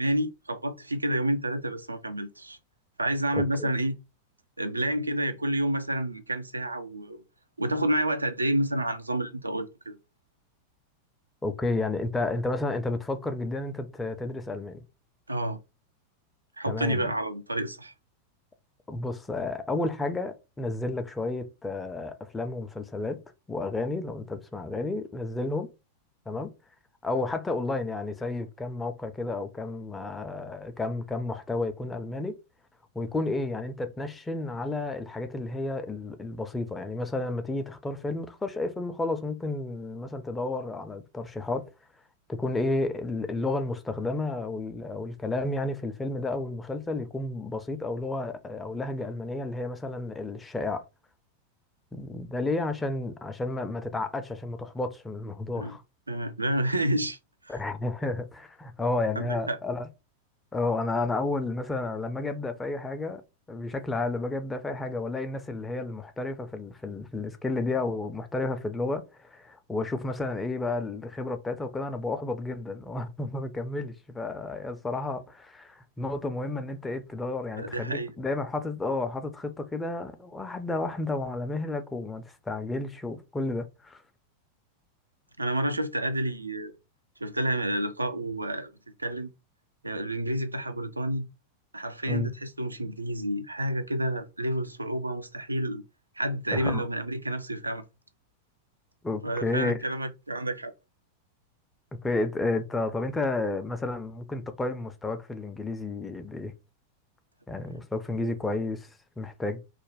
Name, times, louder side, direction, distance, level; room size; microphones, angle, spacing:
voice 1, 0.0-2.6 3.0-4.0 4.6-7.2 7.6-10.0 15.3-15.6 16.6-17.9 55.6-55.8 56.1-57.2 57.4-57.5 59.2-59.6 77.6-78.1 85.4-86.7 87.2-88.7 89.0-89.3 89.8-91.3 91.7-95.8 96.2-97.8 99.2-100.7, right 1 dB, 85° right, 0.3 m, -29 dB
voice 2, 3.4-3.7 11.4-14.8 16.7-17.1 18.9-23.2 23.5-25.7 26.3-26.5 27.0-32.4 32.9-41.6 42.3-50.8 51.9-55.8 57.5-59.9 60.5-63.2 63.5-84.0 92.1-92.3 96.5-96.8 99.0-99.8 102.0-106.5 107.5-109.6, left 2 dB, 10° left, 0.4 m, -31 dB
2.4 x 2.1 x 3.2 m
figure-of-eight pair, 90°, 0 cm